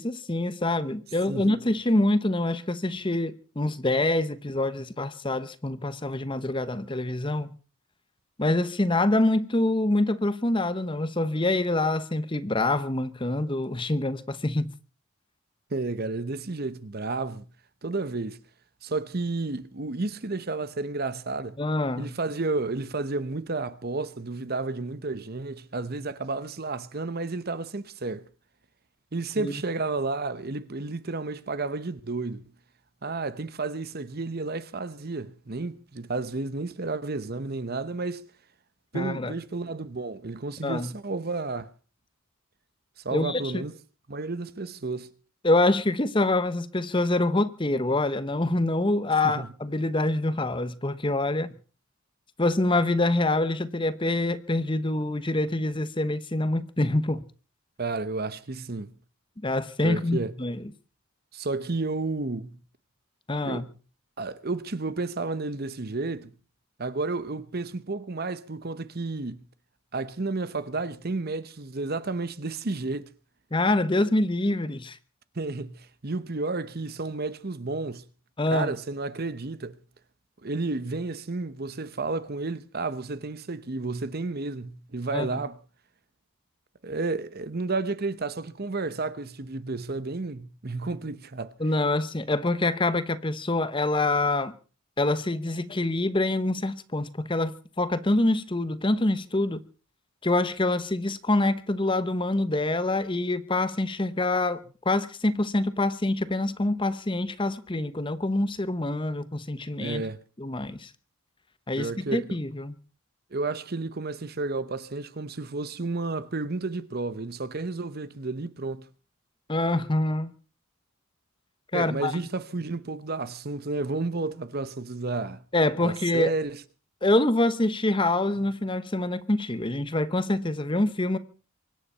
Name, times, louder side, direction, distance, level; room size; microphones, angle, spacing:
voice 1, 0.0-7.5 8.4-14.7 21.6-22.1 29.4-29.5 38.9-39.3 40.6-40.9 43.1-43.6 45.4-51.5 52.4-57.2 59.4-60.7 63.3-63.6 73.5-75.0 78.4-78.7 85.1-85.3 91.6-94.5 95.0-99.6 100.2-110.0 110.4-110.9 111.7-112.8 119.5-120.3 121.7-122.1 125.5-126.3 127.0-131.2, left 2 dB, 25° left, 0.9 m, -26 dB
voice 2, 1.3-1.6 15.7-17.5 17.8-18.4 18.8-21.6 22.0-28.3 29.1-32.4 33.0-38.3 38.9-41.7 43.0-43.7 44.1-45.1 49.2-49.5 57.8-58.9 59.8-60.3 61.3-62.6 63.4-63.7 64.2-66.3 66.8-69.4 69.9-73.1 75.4-78.0 78.5-79.8 80.4-85.6 86.8-91.5 109.8-110.2 111.8-112.3 113.3-118.9 121.7-125.4 125.8-126.6, right 3 dB, 45° right, 0.9 m, -31 dB
24.5 x 9.8 x 5.6 m
head